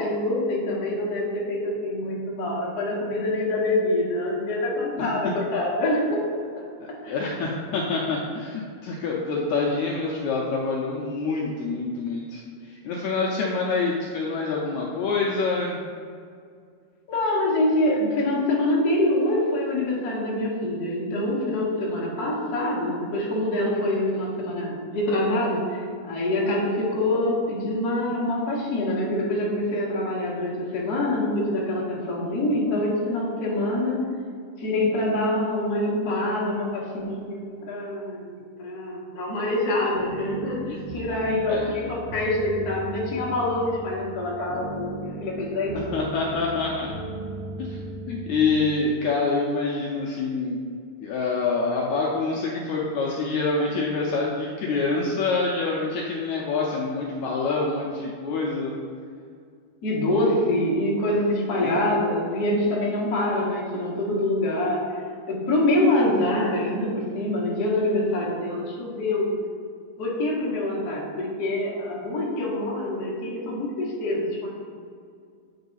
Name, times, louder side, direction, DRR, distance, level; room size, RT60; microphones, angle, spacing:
voice 1, 0.0-6.3 6.6-6.7 7.0-7.3 17.1-34.0 34.6-46.0 59.8-64.8 65.3-69.3 70.0-74.5, left 1 dB, 50° left, -5 dB, 1.1 m, -25 dB
voice 2, 6.8-15.8 40.7-40.8 41.3-41.7 45.9-46.9 47.6-50.6 51.0-58.7 61.6-61.7, left 4 dB, 75° left, -3 dB, 1.7 m, -26 dB
sound 1, 39.9-48.7, right 2 dB, 75° right, 3.5 m, -37 dB
7.9 x 4.7 x 4.0 m, 2.2 s
omnidirectional pair, 3.9 m